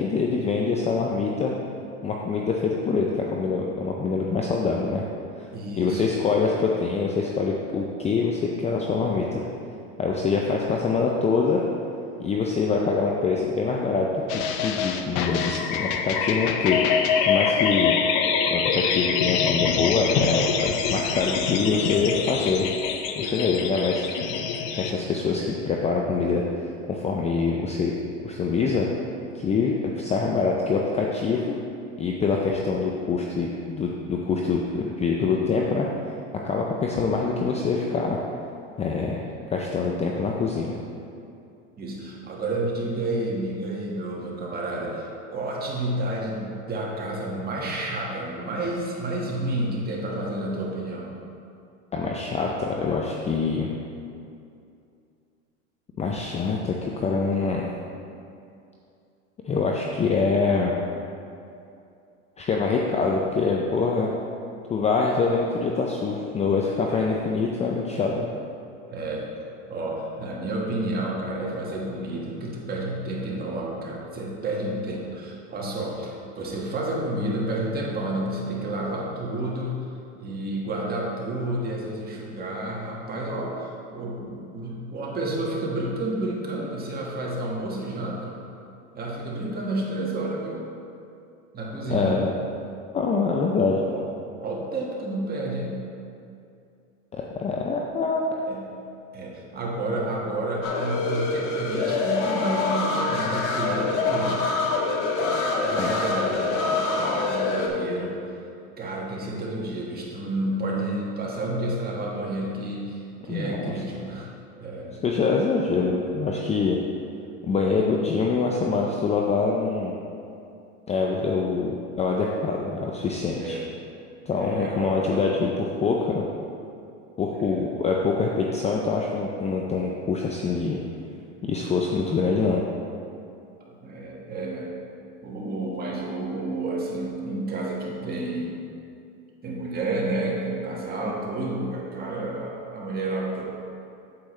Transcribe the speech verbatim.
ele vende essa marmita, uma comida feita por ele, que é uma comida, uma comida muito mais saudável, né? Isso. E você escolhe as proteínas, você escolhe o que você quer na sua marmita. Aí você já faz para a semana toda e você vai pagar um preço bem mais barato que pedir comida no aplicativo, porque mais que o aplicativo tem uma comida boa, é mais caro do que você fazer você mesmo, né? Mas tem essas pessoas que preparam comida conforme você customiza, que sai mais barato que o aplicativo, e pela questão do custo do, do custo pelo tempo, né? Acaba compensando mais do que você ficar é, gastando tempo na cozinha. Isso. Agora me diga aí, me diga aí, meu, meu camarada, qual a atividade da casa mais chata, mais, mais ruim que tem para fazer, na tua opinião? A mais chata, eu acho que mais chata que o cara não... Eu acho que é... Acho que é varrer casa, porque, porra, tu vai e vai podia estar sujo. Não vai ficar fazendo infinito, é muito chato. É, ó, na minha opinião, cara, é fazer comida, porque tu perde um tempo enorme, cara. Você perde um tempo. Olha só, você faz a comida, perde um tempão, né? Você tem que lavar tudo e guardar tudo e às vezes enxugar. Rapaz, ó, o- o- uma pessoa fica brincando, brincando, se ela faz almoço e janta, ela fica brincando às três horas, viu? Na cozinha. É, não, é verdade. Olha o tempo que não perde, hein? É, É, agora, agora, uma coisa que é diferente é lavar a louça também, né? Porque, tipo, lavar banheiro, cara, tem que ser todo dia, bicho. Tu não pode passar um dia sem lavar banheiro que, que é nossa, crítico. É, isso já é exagero. Eu acho que o banheiro de uma semana, se tu lavar, não é, o- é, o, é o adequado, é o suficiente. Então, como é uma atividade por pouca, pouco, é pouca repetição, então acho que não, não tem um custo assim de, de esforço muito grande, não. é, é, o, mas o, o, assim, em casa que tem, tem mulher, né? Tem um casal, tudo, cara, a mulher ela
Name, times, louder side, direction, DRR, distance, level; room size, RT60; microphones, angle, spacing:
voice 1, 0.0-1.5 2.0-5.0 5.4-5.5 5.8-9.4 10.0-11.6 12.2-17.9 18.5-22.7 23.1-24.1 24.7-26.4 26.9-27.9 28.2-28.9 29.3-31.5 32.0-35.9 36.4-38.2 38.8-39.2 39.5-40.8 51.9-53.7 56.0-57.7 59.5-60.7 62.4-64.1 64.7-68.3 91.9-92.3 92.9-93.8 97.1-98.2 105.8-105.9 113.3-113.7 115.0-116.8 117.4-119.9 120.9-123.6 124.3-126.2 127.2-130.8 131.4-132.6, left 4 dB, 20° left, -1 dB, 0.5 m, -25 dB
voice 2, 5.5-6.2 41.8-51.1 66.8-67.0 68.9-69.3 69.7-79.8 80.1-88.3 88.9-90.6 91.5-92.3 93.8-94.1 94.4-95.8 98.5-98.6 99.1-104.6 105.6-106.6 106.9-108.2 108.8-114.3 114.6-115.0 123.3-123.7 124.3-125.3 127.3-127.8 133.7-134.7 135.2-138.6 139.4-143.5, right 1 dB, 25° right, -3 dB, 1.6 m, -30 dB
sound 1, 14.3-24.9, left 7 dB, 50° left, 0.7 m, -25 dB
sound 2, 100.6-107.7, left 3 dB, 70° left, 1.4 m, -25 dB
8.5 x 7.7 x 3.2 m, 2.5 s
supercardioid pair, 120°, 38 cm